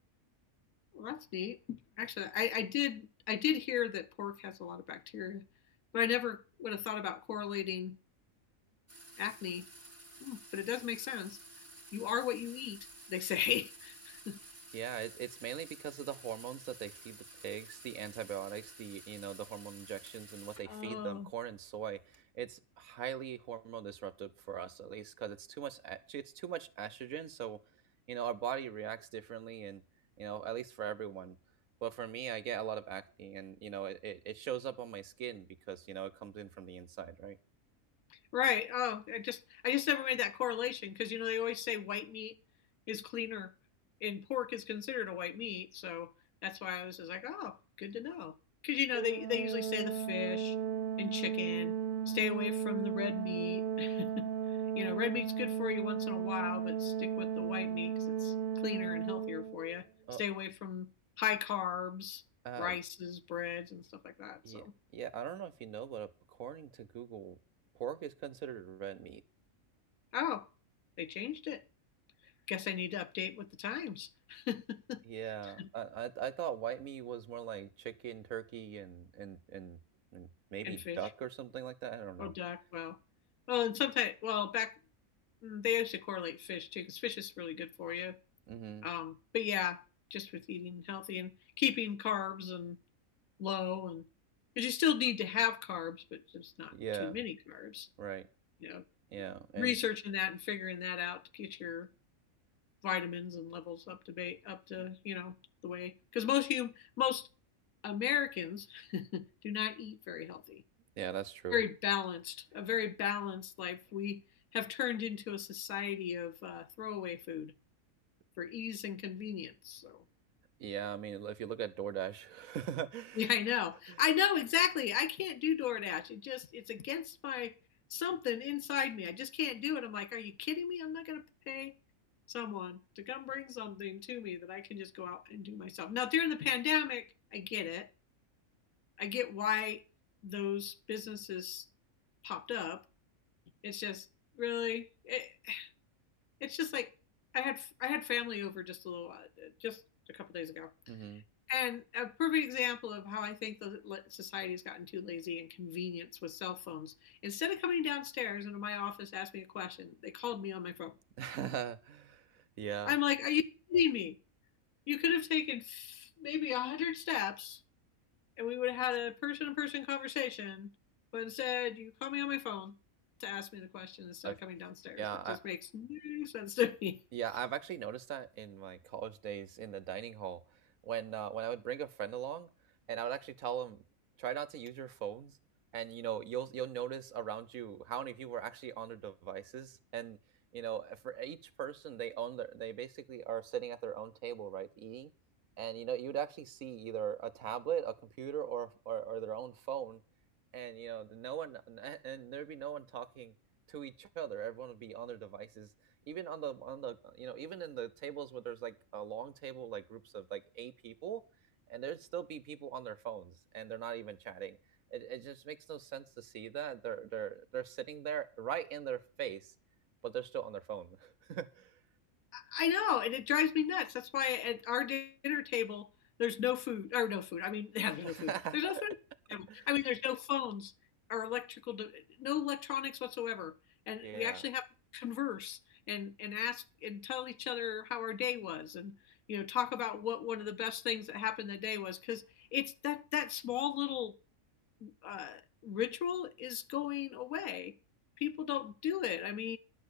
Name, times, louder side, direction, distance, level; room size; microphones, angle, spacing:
voice 1, 0.9-5.5 5.9-8.0 9.2-9.7 10.2-11.4 11.9-14.4 20.7-21.3 38.1-42.3 42.9-43.5 44.0-46.1 46.4-48.3 48.6-50.6 51.0-51.8 52.1-54.3 54.8-58.3 58.6-59.9 60.2-60.9 61.2-62.2 62.6-64.7 70.1-70.5 71.0-71.6 72.5-75.0 75.6-75.7 80.6-81.0 82.2-83.0 83.5-84.8 85.4-88.2 88.8-89.8 90.1-92.8 93.4-94.0 94.6-96.7 97.0-97.9 98.6-98.8 99.6-101.9 102.8-105.4 105.6-107.3 107.8-110.6 111.5-114.2 114.5-117.5 118.4-120.0 123.2-127.5 127.9-131.7 132.3-137.9 139.0-139.8 140.2-141.6 142.2-142.8 143.6-144.1 144.4-145.7 146.4-146.9 147.3-149.8 150.1-150.7 151.5-160.9 162.9-163.4 163.7-164.2 164.9-167.6 168.4-170.7 171.1-172.8 173.2-177.0 222.3-225.9 226.2-228.9 229.3-230.7 231.1-233.5 233.9-234.6 234.9-235.6 235.9-239.0 239.3-244.2 244.8-247.7 248.2-249.6, left 10 dB, 85° left, 1.2 m, -36 dB
sound 1, 8.9-20.8 21.1-22.2, right 2 dB, 10° right, 1.5 m, -53 dB
voice 2, 14.7-27.6 28.1-29.8 30.2-31.4 31.8-37.4 60.1-60.2 62.4-62.8 64.4-64.6 64.9-67.4 67.7-69.2 75.0-79.8 80.1-82.3 88.5-88.9 96.7-97.2 98.0-98.3 99.1-99.7 111.0-111.6 120.6-123.4 123.9-124.0 150.9-151.2 161.2-162.9 174.2-174.3 175.0-175.4 177.1-180.4 180.8-182.5 182.9-183.8 184.2-185.3 185.7-190.2 190.5-195.1 195.6-200.0 200.5-203.3 203.7-205.7 206.1-211.2 211.7-214.6 214.9-219.5 220.0-221.7 228.0-228.8 229.5-229.7 234.0-234.4, right 10 dB, 75° right, 1.2 m, -41 dB
Organ, 48.9-59.8, right 9 dB, 50° right, 0.7 m, -35 dB
11.0 x 6.5 x 6.8 m
omnidirectional pair, 1.5 m